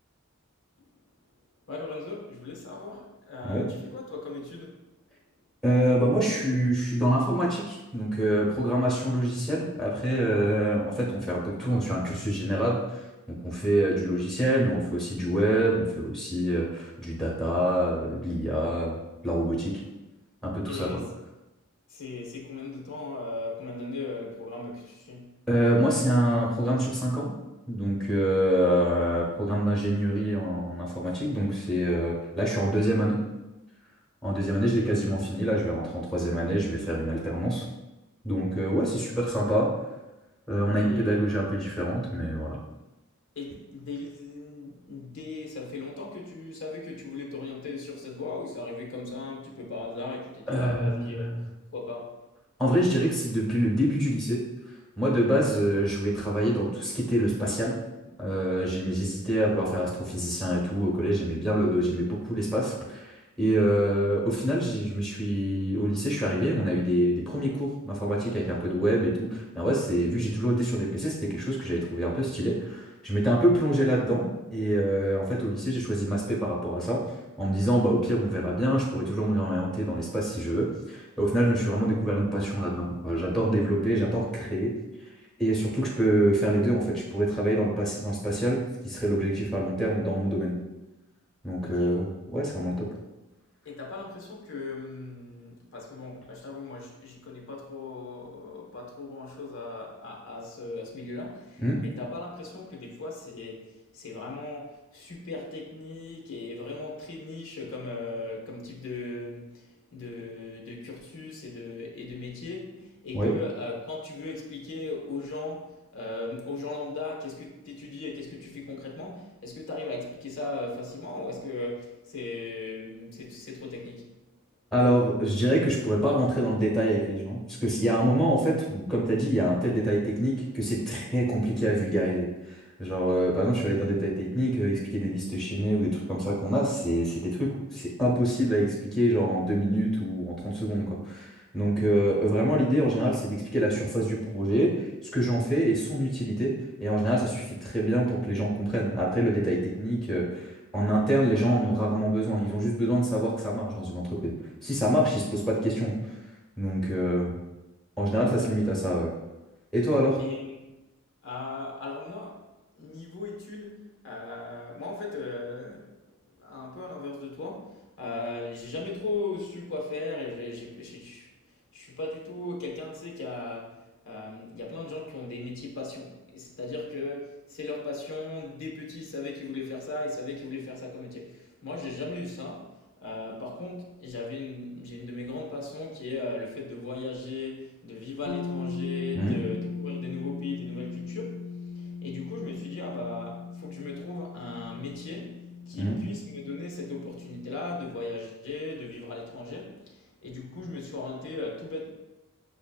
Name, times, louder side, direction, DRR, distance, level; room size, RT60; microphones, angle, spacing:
voice 1, 1.7-4.8 20.7-21.1 21.9-25.3 34.6-34.9 40.8-41.3 43.3-51.4 51.7-52.2 91.6-92.0 93.6-124.1 158.3-158.6 160.2-160.7 161.2-162.5 162.8-165.9 166.4-171.3 171.7-182.7 183.0-201.9, left 3 dB, 60° left, -2 dB, 0.7 m, -37 dB
voice 2, 5.6-13.0 13.3-19.7 20.4-21.0 25.5-27.3 27.7-33.2 34.2-37.6 38.2-39.7 40.5-42.6 50.5-51.4 52.6-54.4 55.0-57.8 58.2-77.0 77.4-84.7 85.4-90.5 91.4-92.9 101.6-101.8 113.1-113.4 124.7-144.7 145.1-146.5 146.8-150.5 150.7-154.3 154.6-155.9 156.6-157.3 158.0-159.1 159.7-160.2 189.1-189.4 195.7-196.0, right 1 dB, ahead, -5 dB, 0.9 m, -26 dB
sound 1, 188.3-198.0, left 5 dB, 85° left, 0.4 m, -38 dB
6.4 x 2.6 x 2.2 m, 1.0 s
head